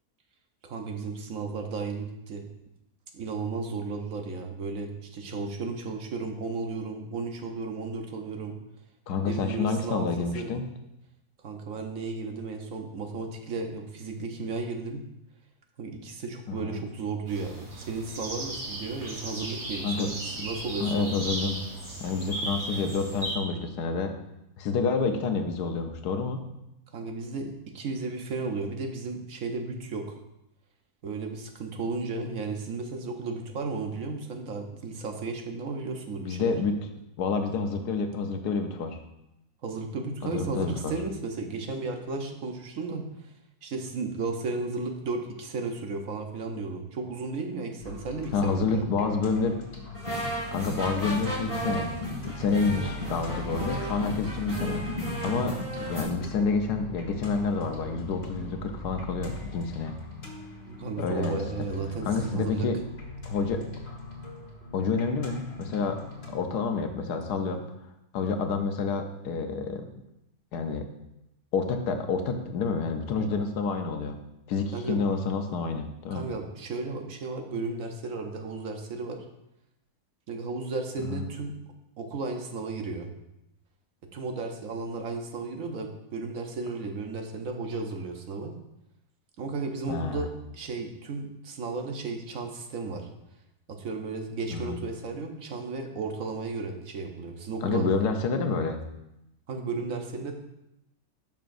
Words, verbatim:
Kanka bizim sınavlar daha yeni bitti. İnanılmaz zorladılar ya. Böyle işte çalışıyorum çalışıyorum on alıyorum, on üç alıyorum, on dört alıyorum. Kanka Ne sen bileyim şimdi böyle hangi sınav sınavlara haftası. girmiştin? Kanka ben neye girdim? En son matematikle, yok fizikle kimyaya girdim. Kanka ikisi de çok böyle çok Ha. zordu ya. Senin sınavlar nasıl gidiyor? Yoksa hazırlık mı Kanka yoksa nasıl oluyor ha, evet sınavlar? hazırdım. Yani bizde Fransızca dört tane sınav oluyor işte senede. Sizde galiba iki tane vize oluyormuş, doğru mu? Kanka bizde iki vize bir fen oluyor. Bir de bizim şeyde büt yok. Öyle bir sıkıntı olunca yani sizin mesela siz okulda büt var mı onu biliyor musun? Sen daha lisansa geçmedin ama biliyorsundur bir Bizde şeyler. büt, valla bizde hazırlıkta bile, hazırlıkta bile büt var. Hazırlıkta büt kanka Hazırlıkta da hazırlık büt ister var. misin? Mesela geçen bir arkadaşla konuşmuştum da işte sizin Galatasaray'ın hazırlık dört iki sene sürüyor falan filan diyordu. Çok uzun değil mi ya iki sene? Sen de mi iki Ha, sene hazırlık okuyordun? bazı bölümler, kanka bazı bölümler için bir sene. İki seneymiş daha önce bu arada. Şu an herkes için bir sene. Ama yani bir senede geçen, ya geçemeyenler de var. Var yüzde otuz, yüzde kırk falan kalıyor ikinci seneye. Kanka Öyle yani vallahi sistem. ya zaten Kanka sizin sizde peki hazırlık. hoca hoca önemli mi? Mesela ortalama mı yap? Mesela sallıyorum. Hoca adam mesela eee, yani ortak da ortak değil mi? Yani bütün hocaların sınavı aynı oluyor. Fizik iki Kanka, kimden alırsan sınav aynı, değil mi? kanka şöyle bir şey var. Bölüm dersleri var. Bir de havuz dersleri var. Şimdi havuz Hı derslerinde hı. tüm okul aynı sınava giriyor. E, tüm o dersi alanlar aynı sınava giriyor da bölüm dersleri öyle değil. Bölüm derslerinde hoca hazırlıyor sınavı. Ama kanka bizim Ha. okulda şey tüm sınavlarda şey çan sistemi var. Atıyorum böyle Hı geçme hı. notu vesaire yok. Çan ve ortalamaya göre şey yapılıyor. Sizin Kanka okulda bölüm derslerinde de mi öyle? hangi bölüm derslerinde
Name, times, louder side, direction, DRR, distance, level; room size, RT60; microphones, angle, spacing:
voice 1, 0.6-2.5 3.1-8.6 9.2-10.1 10.3-10.5 11.4-15.0 15.8-21.3 26.9-30.2 31.0-36.6 39.6-43.1 43.6-48.9 60.6-62.7 74.7-75.0 76.1-79.2 80.3-81.6 82.0-83.1 84.1-88.5 89.4-93.1 93.7-97.9 99.5-100.3, right 3 dB, 60° right, 4 dB, 1.2 m, -34 dB
voice 2, 9.1-10.6 16.5-16.8 19.8-20.1 20.8-21.6 22.0-24.2 24.6-26.4 36.2-36.8 37.2-39.0 40.2-40.9 48.3-49.6 50.5-54.8 55.2-55.6 55.8-60.0 61.0-61.7 62.0-62.8 63.3-63.6 64.7-67.6 68.1-70.0 70.5-70.9 71.5-74.2 74.5-76.3 81.1-81.2 89.9-90.3 94.5-94.8 97.6-98.8, left 4 dB, 85° left, 6 dB, 1.3 m, -28 dB
sound 1, 17.3-23.4, right 1 dB, 45° right, 2.0 m, -36 dB
sound 2, 47.8-66.3, left 2 dB, 40° left, 1.6 m, -41 dB
sound 3, 49.9-56.0, equal, 10° right, 3.1 m, -33 dB
10.5 x 5.9 x 2.6 m, 0.87 s
omnidirectional pair, 1.7 m